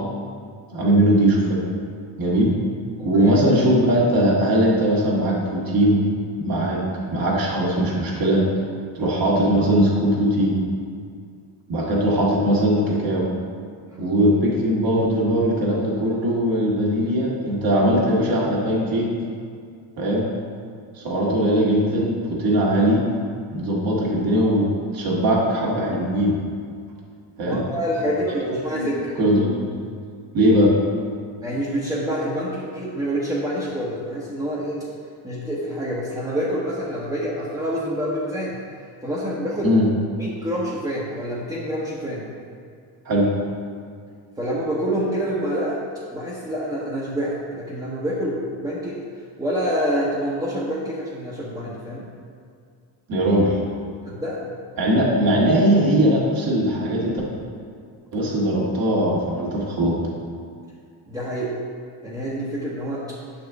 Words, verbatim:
اعمل منه تيشو فاهم. جميل. اوكي. ومثلا شوف بقى انت، هل انت مثلا معاك بروتين، معاك معاكش خلاص مش مشكله، تروح حاطط مثلا سكوب بروتين، وبعد كده تروح حاطط مثلا كاكاو وبيكنج باودر بقى والكلام ده كله والفانيليا، انت عملت يا باشا احلى بان كيك. فاهم. سعراته قليله جدا، بروتين عالي، تظبط لك الدنيا وتشبعك حبه حلوين. فاهم. انا الحاجات دي ما بيبقاش معايا زبده. كل ده ليه بقى؟ يعني مش بتشبع البانكيك دي، ما بتشبعنيش خالص، بحس ان هو ايه، مش بتقفل حاجه. بس لما باكل مثلا، لما باجي اصل انا بوزن بقى بميزان، فمثلا باخد امم. مية جرام شوفان ولا ميتين جرام شوفان، حلو. فلما باكلهم كده بالمعلقه بحس لا انا انا شبعت. لكن لما باكل بانكيك ولا تمنتاشر بانكيك عشان اشبعني، فاهم؟ يا راجل. صدقني. مع ان مع انها هي هي نفس الحاجات، انت بس ضربتها فعملتها في الخلاط. دي حقيقه. يعني هي دي الفكره، ان هو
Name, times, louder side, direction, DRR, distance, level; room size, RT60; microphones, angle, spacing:
voice 1, 0.7-1.6 2.2-2.5 3.0-6.0 6.4-6.8 7.1-8.4 8.9-10.6 11.7-13.2 14.0-19.1 20.0-20.3 20.9-23.0 23.5-24.7 24.9-26.4 27.4-27.6 28.5-28.9 29.2-29.9 30.3-30.7 39.6-39.9 43.0-43.3 53.1-53.6 54.8-57.2 58.1-60.0, right 1 dB, 45° right, -4 dB, 1.5 m, -20 dB
voice 2, 27.4-29.1 31.4-34.8 35.2-38.6 39.0-39.7 40.2-42.3 44.4-45.8 46.1-49.0 49.4-52.1 54.0-54.5 61.1-61.5 62.0-63.0, equal, 10° right, -8 dB, 1.1 m, -27 dB
6.4 x 4.2 x 3.5 m, 2.2 s
supercardioid pair, 75°, 49 cm